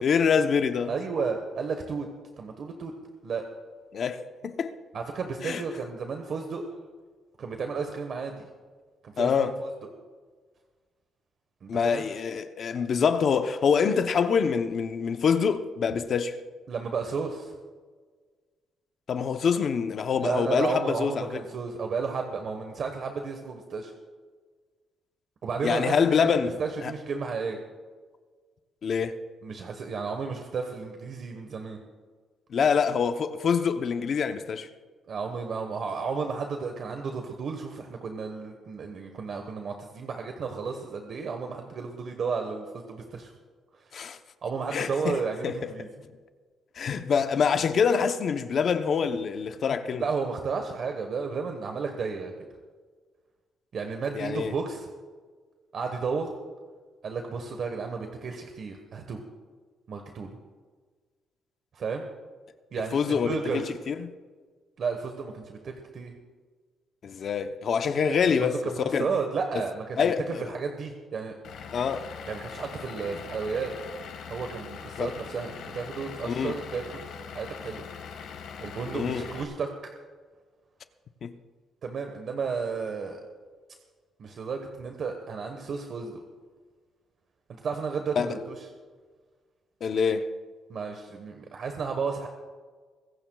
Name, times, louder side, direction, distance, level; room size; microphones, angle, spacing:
voice 1, 0.0-0.9 3.9-4.7 5.4-5.6 9.2-9.6 11.7-16.4 19.1-21.3 25.6-26.5 26.8-26.9 28.8-29.2 32.5-34.7 43.9-44.2 44.7-45.2 45.4-45.5 46.8-50.1 54.1-54.5 62.8-64.1 67.0-68.5 68.9-69.1 70.0-70.4 71.7-72.0 75.0-75.1 76.2-76.6 78.9-79.2 81.2-81.3 88.2-88.3 89.8-90.3, left 6 dB, 50° left, 0.8 m, -25 dB
voice 2, 0.9-2.1 2.4-2.9 3.2-3.4 4.9-6.8 7.4-8.5 9.0-9.7 11.6-12.0 16.7-17.5 20.2-23.9 25.4-27.6 29.4-31.8 35.1-43.3 44.4-45.9 50.0-52.3 53.7-54.9 55.7-56.3 57.0-59.2 59.9-60.3 61.7-62.0 62.7-63.6 64.8-66.1 68.1-71.3 72.3-73.7 74.3-76.8 77.3-77.9 78.6-79.9 81.8-83.2 84.2-86.2 87.6-88.6 90.7-92.3, right 5 dB, 55° right, 1.3 m, -33 dB
Vehicle / Engine, 71.4-79.4, left 6 dB, 80° left, 1.8 m, -41 dB
24.0 x 15.0 x 2.4 m
cardioid pair, 115°, 0 cm